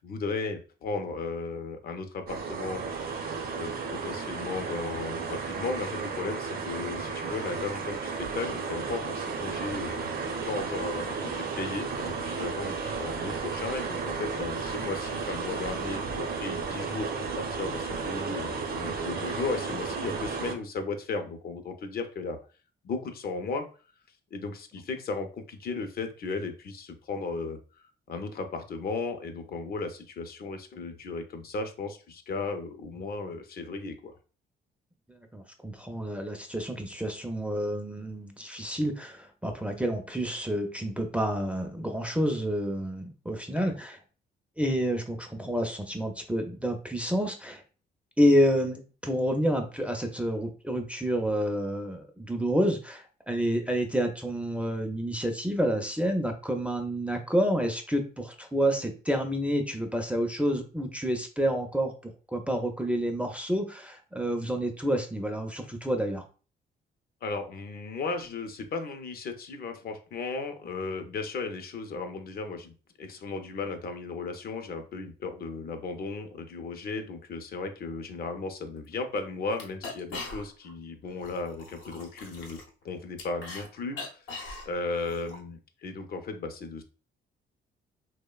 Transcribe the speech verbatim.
voudrais prendre, heu, un autre appartement, heu, potentiellement dans rapidement. Mais en fait, le problème, c'est que, si tu veux, la date même du spectacle, ils ont pas encore ses congés, heu, pas encore, heu, payés. Donc finalement, jusqu'en mai prochain. Et donc en fait, bah, ce mois-ci, enfin le mois dernier, il a pris dix jours pour partir de son pays, donc il est resté deux jours. Et ce mois-ci, il y a deux semaines où sa boîte ferme. Donc autant te dire qu'elle a beaucoup de sang en moins. Et donc ce qui fait que ça rend compliqué le fait qu'elle, elle puisse se prendre, heu, un autre appartement. Et donc en gros, la situation risque de durer comme ça, je pense, jusqu'à, heu, au moins, heu, février, quoi. D'accord, je comprends la la situation qui est une situation, hem, difficile, bah, pour laquelle en plus, heu, tu ne peux pas, heu, grand-chose, heu, au final et heu, je donc je comprends, voilà, ce sentiment un petit peu d'impuissance et hem, pour revenir un peu à cette, heu, ru rupture, heu, douloureuse, elle est elle était à ton, heu, initiative, à la sienne, d'un commun accord? Est-ce que pour toi c'est terminé et tu veux passer à autre chose ou tu espères encore, pourquoi pas, recoller les morceaux? Heu, vous en êtes où à ce niveau-là? Ou surtout toi d'ailleurs? Alors, moi, je c'est pas de mon initiative, hein, franchement. Heu, bien sûr, il y a des choses alors bon, déjà, moi, j'ai extrêmement du mal à terminer une relation. J'ai un peu une peur de l'abandon, heu, du rejet. Donc, heu, c'est vrai que, généralement, ça ne vient pas de moi, même s'il y a des choses qui, bon, là, avec un peu de recul, ne me convenaient pas non plus. Hem et donc en fait, bah, c'est de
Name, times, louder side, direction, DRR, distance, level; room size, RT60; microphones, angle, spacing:
voice 1, 0.0-2.9 3.5-10.1 10.5-17.1 17.4-22.4 22.8-23.7 24.3-34.1 43.5-43.7 67.2-82.6 82.8-86.8, left 3 dB, 50° left, 6 dB, 0.5 m, -35 dB
sound 1, 2.3-20.5, right 5 dB, 50° right, 0.6 m, -33 dB
voice 2, 35.3-44.0 44.6-47.6 48.2-66.3, equal, 5° right, 3 dB, 0.4 m, -29 dB
sound 2, 78.8-78.9 79.2-79.3 79.5-80.7 81.1-83.7 83.9-85.4, left 3 dB, 90° left, 0.7 m, -41 dB
2.9 x 2.0 x 2.2 m, 0.36 s
cardioid pair, 90°, 20 cm